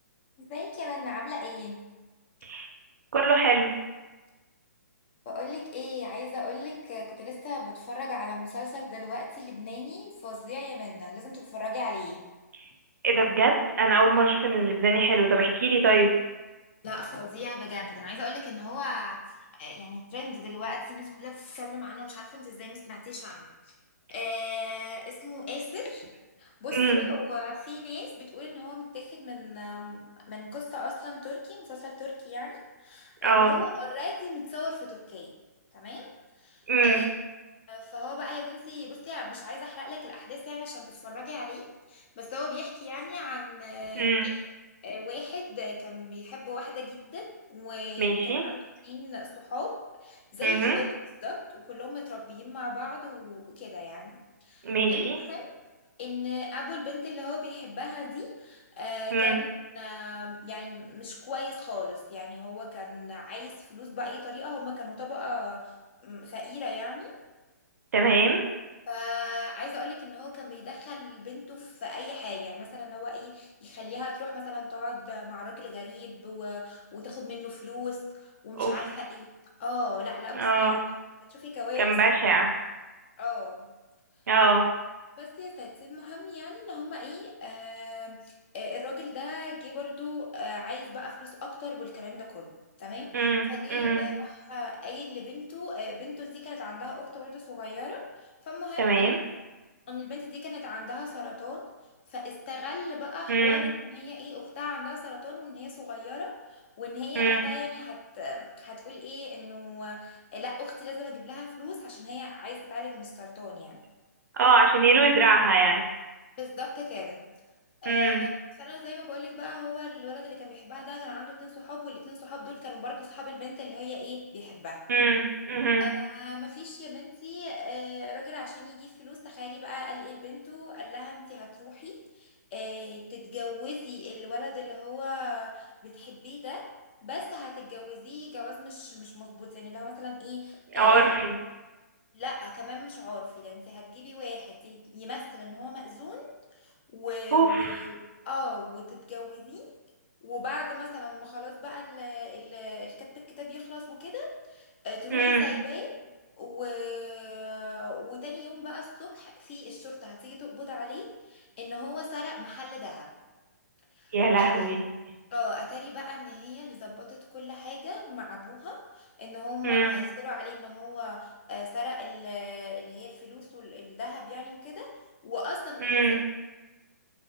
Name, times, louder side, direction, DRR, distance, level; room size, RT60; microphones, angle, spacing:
voice 1, 0.4-1.8 5.3-12.3 14.1-14.3 16.8-23.5 24.1-26.0 26.4-35.3 35.7-37.1 37.7-44.4 44.8-49.8 50.0-50.8 51.2-54.2 54.4-55.5 56.0-59.5 59.7-65.7 66.0-67.2 68.9-79.3 79.6-80.8 81.3-82.0 83.2-83.7 85.2-92.5 92.8-99.1 99.9-101.7 102.1-113.8 116.4-117.2 117.8-118.3 118.6-124.8 125.8-136.7 137.0-141.2 142.1-149.7 150.2-155.9 156.4-163.1 164.0-164.7 165.3-174.9 175.2-176.1, left 3 dB, 40° left, 0 dB, 0.5 m, -38 dB
voice 2, 3.1-3.7 13.0-16.1 26.7-27.0 33.2-33.6 36.7-37.0 44.0-44.3 48.0-48.5 50.4-50.8 54.6-55.2 59.1-59.4 67.9-68.4 78.6-78.8 80.3-80.8 81.8-82.5 84.3-84.7 93.1-94.0 98.8-99.2 103.3-103.6 107.2-107.4 114.4-115.8 117.9-118.2 124.9-125.9 140.7-141.4 147.3-147.8 155.1-155.5 164.1-164.8 169.6-169.9 175.8-176.1, right 3 dB, 70° right, 2 dB, 0.5 m, -22 dB
2.3 x 2.1 x 2.6 m, 1.2 s
hypercardioid pair, 140°, 10 cm